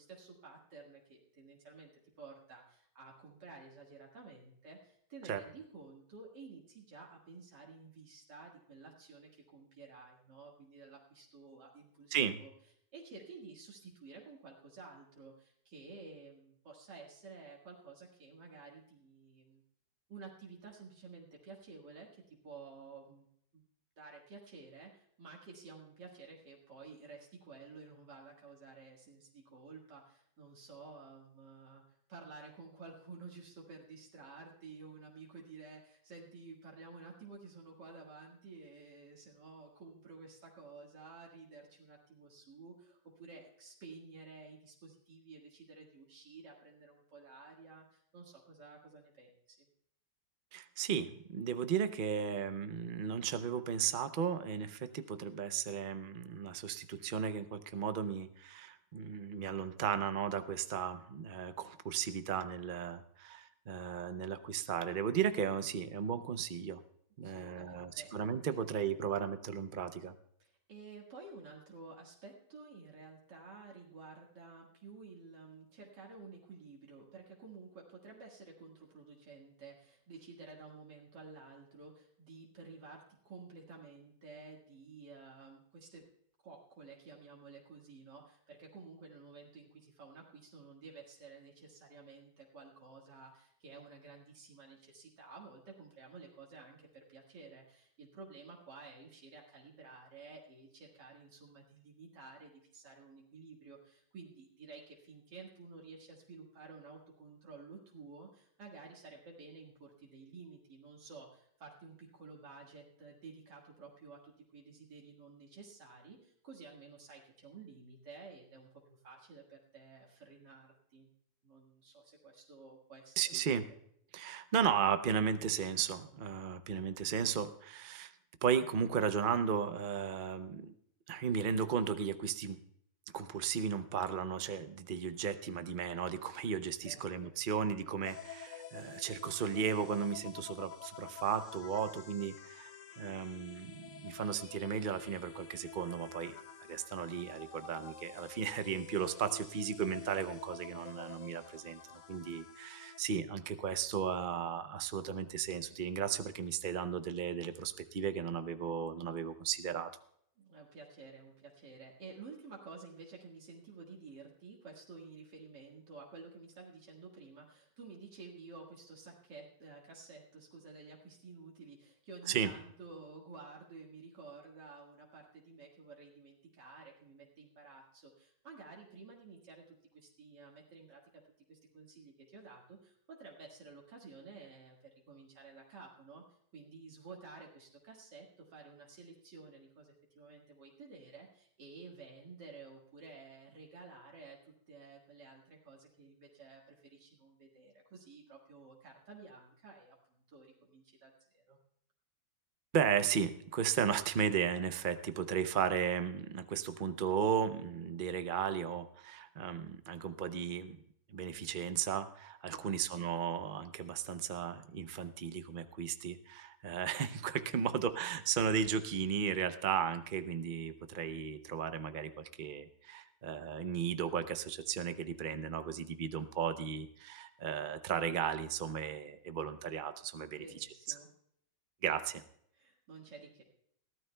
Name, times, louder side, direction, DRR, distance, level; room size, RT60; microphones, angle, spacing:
voice 1, 0.0-1.9 2.2-12.5 12.9-19.6 20.1-23.3 23.5-23.6 24.0-49.7 67.2-68.1 68.5-68.6 70.4-86.0 86.4-121.1 121.4-123.8 136.8-137.3 160.4-181.0 181.5-201.6 212.5-213.1 217.5-217.7 230.3-231.1 232.5-233.4, right 4 dB, 80° right, -2 dB, 2.4 m, -53 dB
voice 2, 12.1-12.4 50.5-66.8 67.2-70.2 123.2-123.6 124.1-128.1 128.4-130.7 131.1-132.6 133.1-142.7 143.0-151.8 152.1-159.9 172.3-172.5 202.7-210.8 211.1-230.4 231.8-232.2, right 7 dB, 60° right, 10 dB, 0.5 m, -35 dB
sound 1, 138.0-153.0, left 7 dB, 55° left, 1.0 m, -50 dB
22.0 x 15.0 x 2.2 m, 0.68 s
omnidirectional pair, 1.8 m